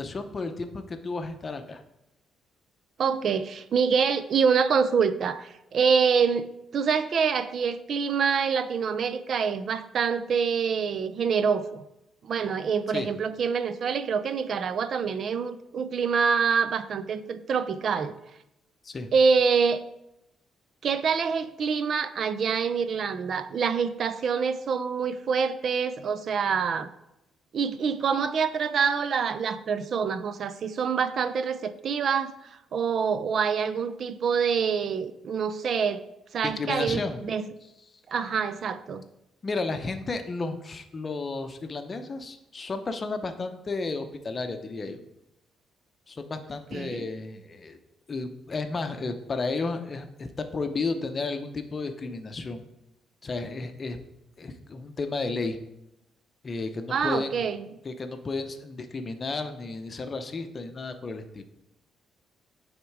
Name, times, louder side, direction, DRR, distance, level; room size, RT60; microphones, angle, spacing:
voice 1, 0.0-1.8 12.9-13.1 18.8-19.1 36.4-37.2 39.4-45.0 46.1-47.8 48.1-52.6 53.2-54.0 54.4-55.6 56.4-57.4 57.8-61.4, left 3 dB, 35° left, 8 dB, 0.7 m, -32 dB
voice 2, 3.0-6.5 6.7-11.8 12.2-18.1 19.1-19.8 20.8-26.9 27.5-32.3 32.7-36.0 36.3-37.5 38.1-39.0 46.7-47.1 56.9-57.7, right 6 dB, 60° right, 13 dB, 0.4 m, -26 dB
6.9 x 3.6 x 4.6 m, 0.88 s
cardioid pair, 90°, 0 cm